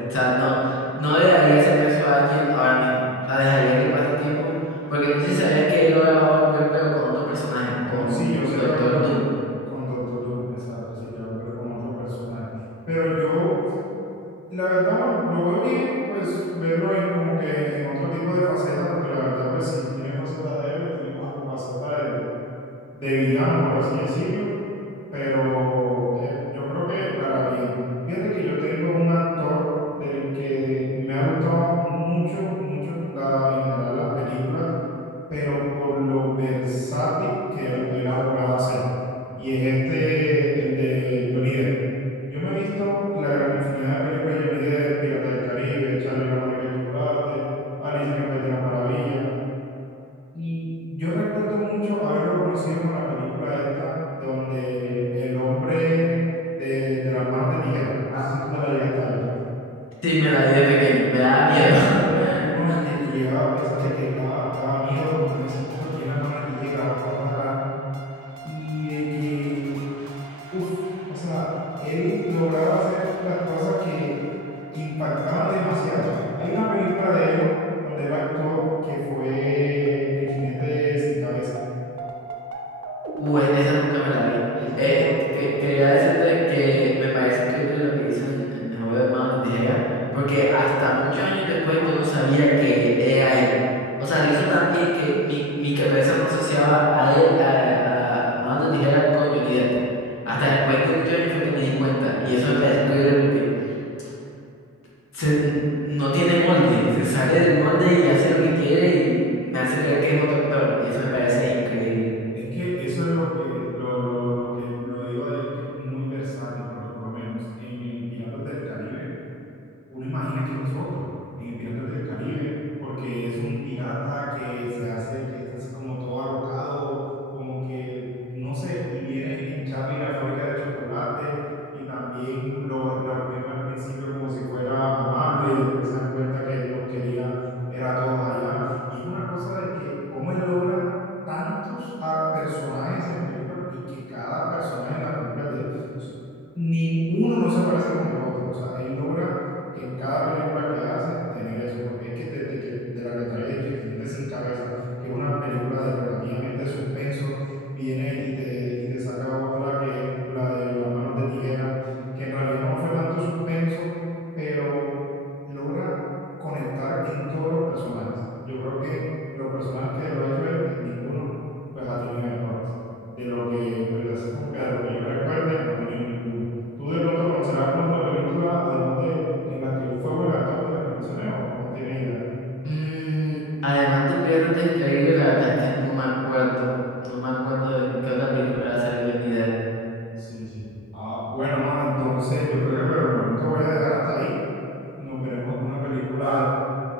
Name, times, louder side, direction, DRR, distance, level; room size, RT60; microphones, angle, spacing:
voice 1, 0.1-9.2 60.0-62.8 83.2-84.4 84.7-85.1 85.3-89.8 90.1-93.5 94.0-99.7 100.2-103.4 105.1-112.1 182.6-189.5, equal, 65° left, -7 dB, 0.7 m, -20 dB
voice 2, 7.8-9.0 9.7-12.5 12.9-13.6 14.5-22.2 22.9-24.5 25.1-27.8 28.1-34.7 35.3-38.8 39.4-41.7 42.3-47.4 47.8-49.2 50.3-56.2 56.5-59.2 61.4-67.7 68.4-69.8 70.5-70.7 71.1-71.5 71.8-74.1 74.7-76.1 76.4-77.5 77.8-81.5 84.6-85.1 85.4-85.5 91.8-91.9 112.3-119.1 119.9-121.1 121.4-122.5 122.8-127.0 127.3-131.4 131.7-137.3 137.7-138.6 138.9-140.8 141.3-145.6 146.5-149.3 149.7-154.7 155.0-157.3 157.7-161.7 162.1-163.9 164.3-164.9 165.5-165.9 166.4-168.1 168.4-169.0 169.3-171.2 171.7-172.6 173.1-176.5 176.8-182.2 190.2-190.6 190.9-194.4 195.0-196.4, equal, 25° left, -13 dB, 1.2 m, -25 dB
sound 1, 63.5-81.1 81.6-83.4, right 2 dB, 85° right, 0.3 m, -38 dB
3.5 x 2.2 x 2.4 m, 2.6 s
head